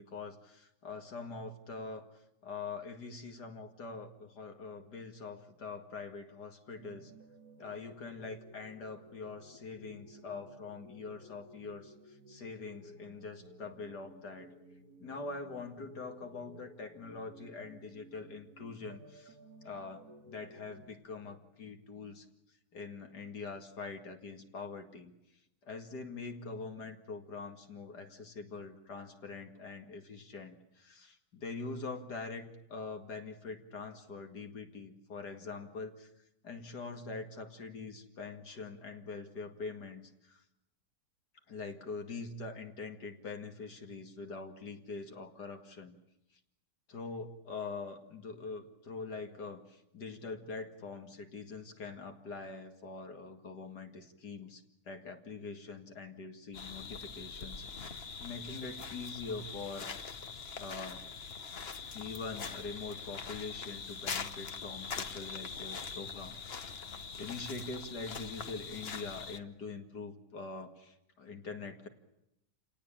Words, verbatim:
because uh, some of the uh, if we see some of the ho- uh, bills of the private hospitals, uh, you can like end up your savings uh, from years of years savings in just the bill of that. Now I want to talk about the technology and digital inclusion uh, that have become a key tools in India's fight against poverty, as they make government programs more accessible, transparent, and efficient. The use of direct uh, benefit transfer (D B T), for example, ensures that subsidies, pension, and welfare payments like uh, reach the intended beneficiaries without leakage or corruption through uh, the, uh, through like uh, digital platforms. Citizens can apply for uh, government schemes, track applications, and receive notifications, making it easier for uh, even remote population to benefit from social welfare programs. Initiatives like Digital India aim to improve uh, internet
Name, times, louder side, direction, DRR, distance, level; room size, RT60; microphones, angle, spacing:
voice 1, 0.0-7.1 7.6-14.5 15.0-19.3 19.6-22.3 22.7-25.1 25.6-36.1 36.4-40.4 41.5-45.9 46.9-57.6 58.2-60.2 60.5-61.0 61.9-66.6 67.2-71.9, left 4 dB, 65° left, 5 dB, 2.7 m, -44 dB
sound 1, 6.7-20.9, equal, 55° right, 3.9 m, -56 dB
sound 2, 56.5-69.4, left 5 dB, 40° left, 1.1 m, -43 dB
28.5 x 18.5 x 8.9 m, 0.86 s
omnidirectional pair, 1.9 m